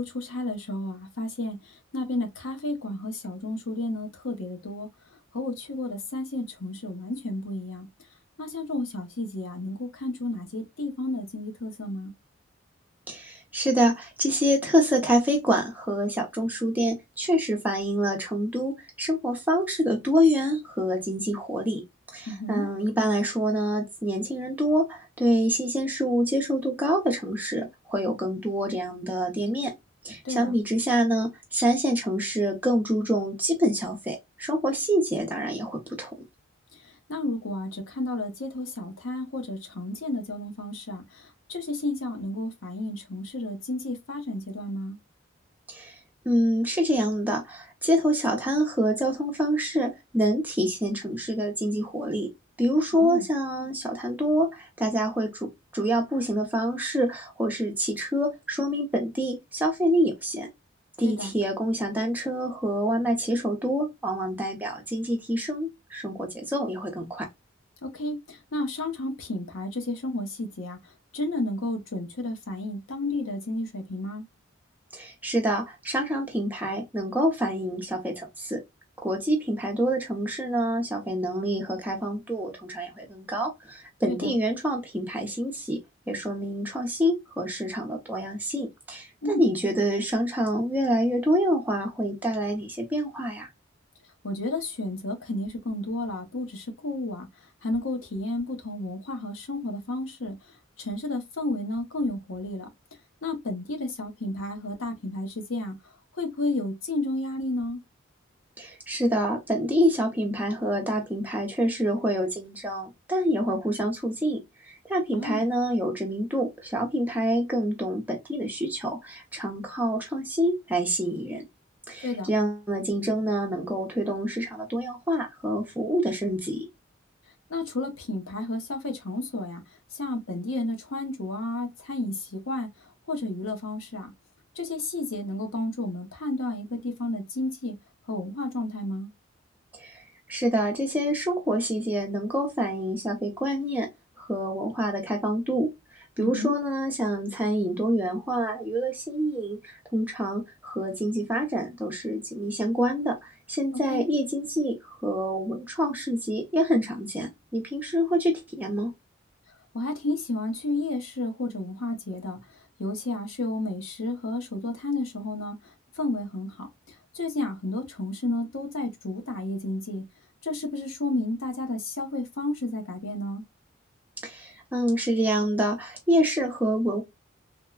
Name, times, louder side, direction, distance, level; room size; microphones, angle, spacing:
voice 1, 0.0-4.9 5.3-7.9 8.4-12.1 22.3-22.7 30.2-30.5 37.1-45.0 52.9-53.3 61.0-61.3 67.8-70.8 71.1-74.2 84.1-84.4 89.2-89.4 94.2-97.3 97.6-100.3 100.8-102.7 103.2-105.7 106.2-107.8 115.1-115.4 122.0-122.3 127.5-129.6 129.9-132.7 133.1-134.1 134.6-137.7 138.1-139.1 146.2-146.5 153.9-154.0 159.7-162.4 162.8-165.6 166.0-166.7 167.1-170.0 170.4-173.4, left 2 dB, 85° left, 0.9 m, -31 dB
voice 2, 13.1-18.7 19.0-21.8 22.1-29.7 30.0-36.1 45.7-46.0 46.2-52.3 52.6-60.5 61.0-67.3 74.9-78.6 79.0-85.8 86.1-93.5 108.6-114.4 114.7-121.4 121.9-126.7 139.7-140.0 140.3-143.9 144.2-158.9 174.2-177.0, equal, 10° right, 0.7 m, -26 dB
3.5 x 2.2 x 2.3 m
head